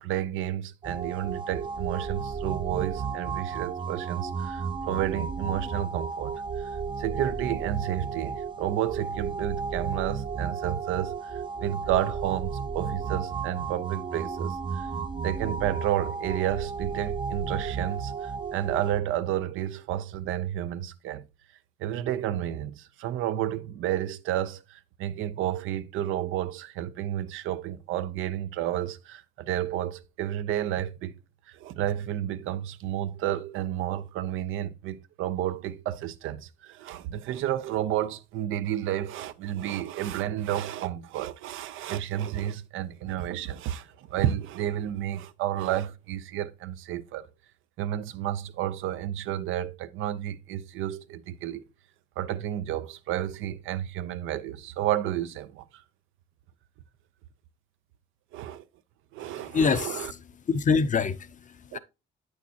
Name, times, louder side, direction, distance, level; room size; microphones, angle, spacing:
voice 1, 0.0-14.9 15.2-21.2 21.8-31.2 31.5-47.3 47.8-51.6 52.2-55.8 58.3-58.6 59.1-60.1 61.7-61.8, right 12 dB, 90° right, 0.5 m, -31 dB
sound 1, 0.8-19.0, right 5 dB, 25° right, 0.5 m, -33 dB
voice 2, 59.2-61.8, left 5 dB, 40° left, 0.6 m, -27 dB
8.3 x 6.3 x 2.8 m
cardioid pair, 90°, 20 cm